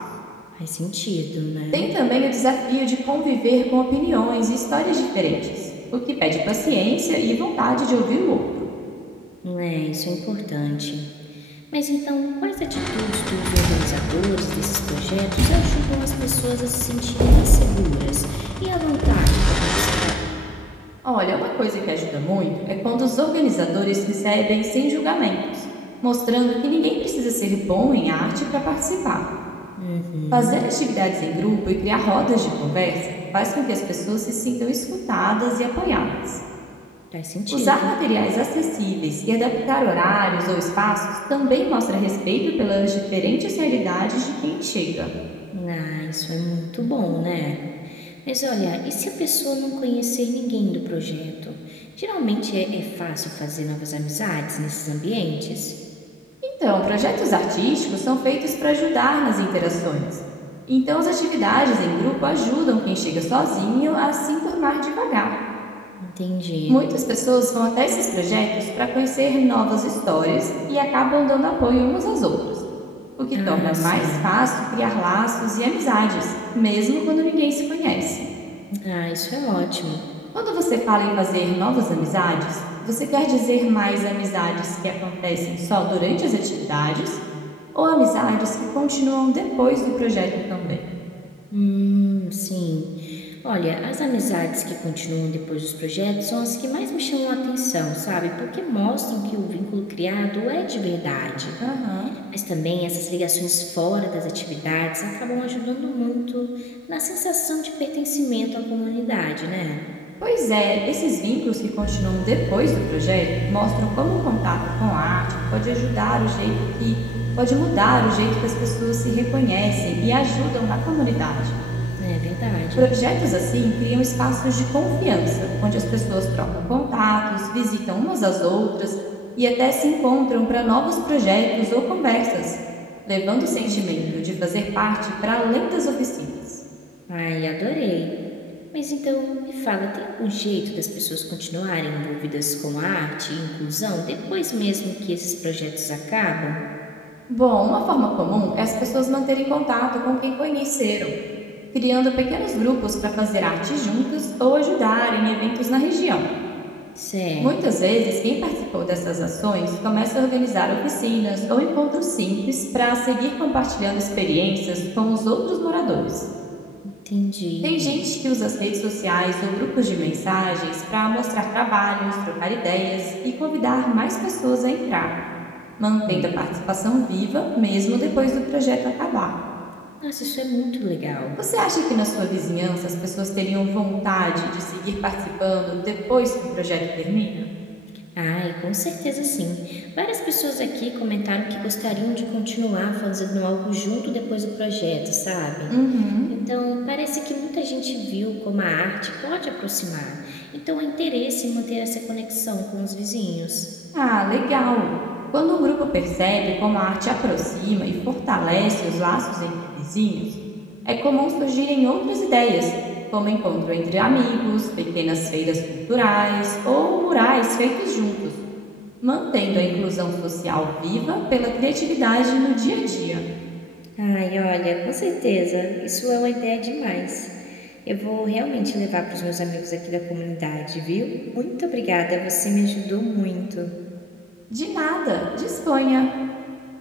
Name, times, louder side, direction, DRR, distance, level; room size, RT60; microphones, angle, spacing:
voice 1, 0.5-1.9 9.4-11.1 11.3-20.3 29.8-30.6 37.1-37.9 45.5-47.6 47.8-55.7 66.0-66.8 73.3-74.3 78.7-80.0 91.5-101.6 101.9-102.0 102.3-109.8 122.0-122.9 133.4-134.3 137.1-138.2 138.7-146.6 157.0-157.8 166.8-168.1 176.1-176.3 180.0-181.4 188.2-195.7 196.3-203.7 210.7-210.8 219.5-220.0 224.0-233.7, left 2 dB, 35° left, 4 dB, 1.8 m, -25 dB
voice 2, 1.7-5.4 5.9-8.4 21.0-25.6 26.0-29.2 30.3-33.0 33.3-36.2 37.5-45.1 56.4-60.1 60.7-65.3 66.7-72.5 73.2-76.3 76.5-78.3 80.3-82.6 82.8-87.1 87.7-90.8 101.6-102.1 110.2-115.3 115.5-116.5 116.8-116.9 117.4-121.5 122.8-128.9 129.4-132.4 133.1-136.3 147.3-151.1 151.7-156.3 157.4-166.1 167.6-175.1 175.8-179.3 181.4-185.1 185.4-187.4 195.7-196.3 203.9-204.9 205.3-210.2 210.8-212.7 213.1-214.7 214.9-218.1 219.0-223.3 234.5-236.1, right 1 dB, 20° right, 1 dB, 2.7 m, -21 dB
sound 1, 12.6-14.1 14.5-19.8, equal, 50° right, 5.1 m, -20 dB
sound 2, 12.7-20.2, equal, 5° left, 1.8 m, -28 dB
sound 3, 111.8-126.5, right 1 dB, 70° left, 2.9 m, -26 dB
29.5 x 24.5 x 5.9 m, 2.4 s
head